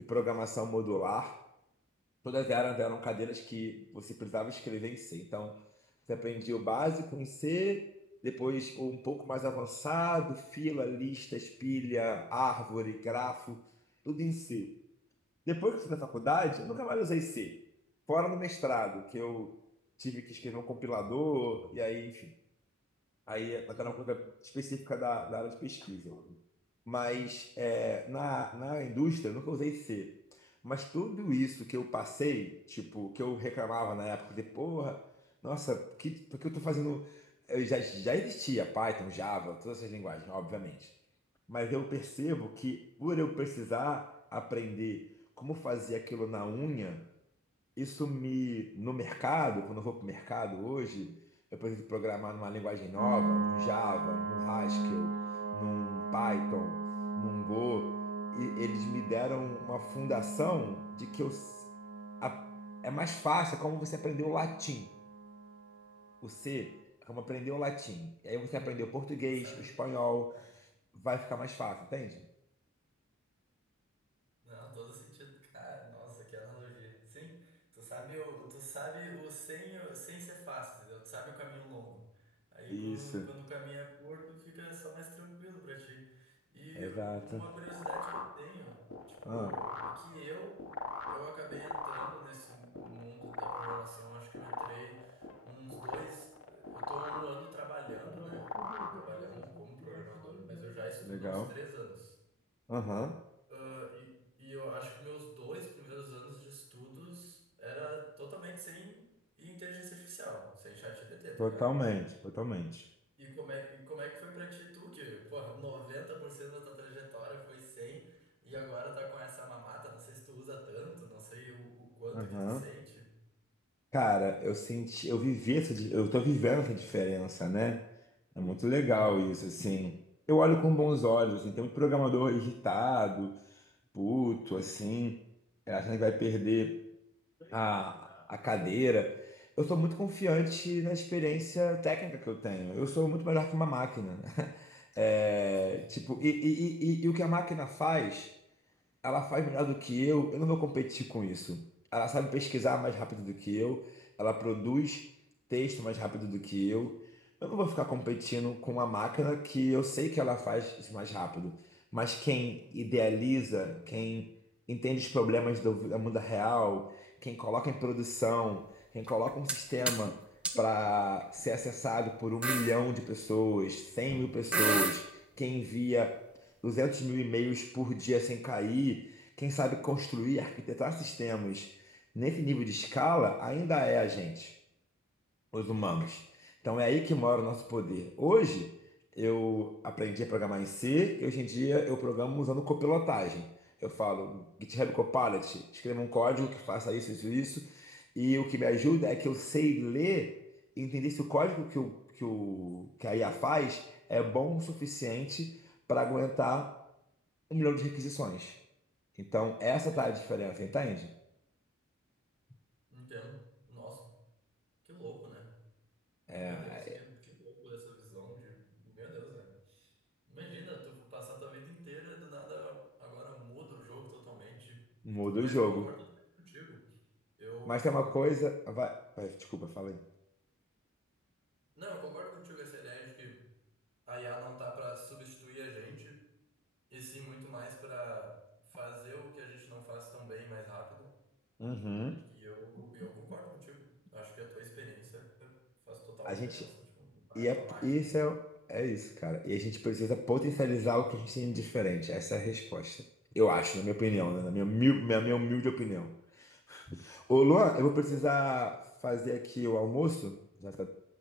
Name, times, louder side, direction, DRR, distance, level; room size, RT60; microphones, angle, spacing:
voice 1, 0.0-1.3 2.2-5.5 6.1-7.8 8.2-13.6 14.1-14.7 15.5-17.5 18.1-19.5 20.0-22.3 23.3-24.2 24.5-26.2 26.9-30.1 30.6-35.0 35.4-37.2 37.5-40.9 41.5-44.0 44.3-45.0 45.4-47.0 47.8-51.2 51.6-55.1 55.5-56.8 57.2-57.9 58.3-61.4 62.2-62.3 62.8-64.9 66.2-66.7 67.1-70.3 71.0-72.2 82.7-83.3 86.8-87.4 89.2-89.5 98.2-99.0 99.9-100.0 100.5-100.7 101.1-101.5 102.7-103.1 111.4-112.9 122.1-122.6 123.9-127.8 128.4-129.9 130.3-133.3 133.9-135.2 135.7-136.7 137.4-148.3 149.0-151.6 151.9-155.0 155.5-156.9 157.4-164.3 164.7-170.2 170.5-176.1 176.6-184.5 185.5-188.7 189.2-193.5 193.8-200.3 200.8-206.7 207.5-208.5 209.2-211.1 216.3-217.0 225.0-225.8 227.7-230.0 241.6-242.2 246.3-246.6 247.3-248.4 248.7-253.0 253.4-260.9, left 1 dB, 15° left, 5 dB, 0.8 m, -33 dB
voice 2, 23.7-24.1 68.5-68.9 69.3-69.7 70.3-70.4 74.4-82.0 82.5-88.9 89.2-90.6 91.1-98.5 98.9-102.1 103.5-111.7 113.2-123.1 128.9-129.2 145.7-146.3 187.4-187.7 209.9-210.1 212.9-213.4 213.7-214.1 214.8-215.5 216.3-219.9 220.3-226.1 226.4-226.8 227.4-228.1 231.7-233.4 234.1-236.2 236.9-238.4 238.7-241.1 242.2-245.6 245.9-248.1 254.0-254.4 258.1-258.2, right 2 dB, 30° right, -4 dB, 6.3 m, -47 dB
sound 1, 53.0-66.6, right 3 dB, 60° right, 1.6 m, -37 dB
sound 2, 87.2-99.6, left 3 dB, 80° left, 2.2 m, -42 dB
sound 3, 169.1-169.6 169.9-170.1 170.4-170.5 171.4-171.6 172.0-172.1 172.4-172.7 174.1-174.2 174.5-175.0, right 3 dB, 5° right, 1.6 m, -30 dB
15.0 x 9.3 x 8.1 m, 0.82 s
head